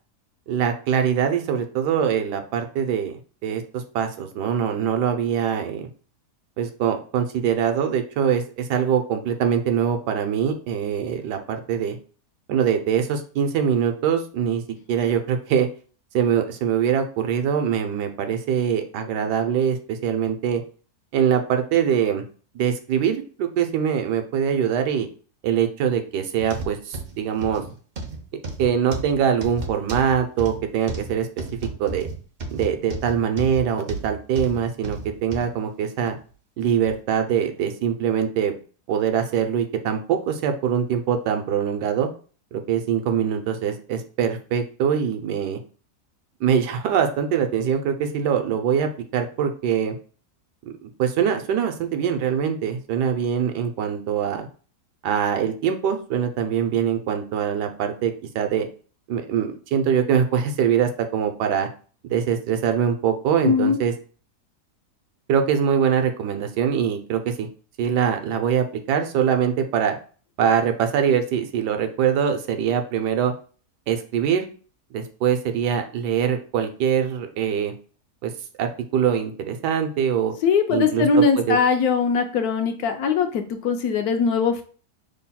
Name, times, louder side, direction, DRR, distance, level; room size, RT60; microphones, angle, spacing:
voice 1, 0.5-5.9 6.6-12.0 12.5-14.6 14.9-15.7 16.1-20.6 21.1-22.2 22.5-25.1 25.4-27.6 28.6-31.4 31.8-32.1 32.5-36.2 36.6-38.5 38.9-42.1 42.5-45.6 46.4-50.0 50.6-54.5 55.0-58.7 59.1-61.7 62.0-63.9 65.3-67.5 67.8-70.0 70.4-73.3 73.9-74.5 74.9-77.7 78.2-78.3 78.6-80.3 80.7-81.6, right 8 dB, 85° right, 6 dB, 1.3 m, -23 dB
sound 1, 26.4-35.5 36.1-36.2 36.9-37.0, right 2 dB, 50° right, 0.7 m, -33 dB
voice 2, 63.4-63.8 80.4-84.6, left 5 dB, 70° left, 6 dB, 1.0 m, -21 dB
5.6 x 3.5 x 2.2 m, 0.40 s
omnidirectional pair, 1.8 m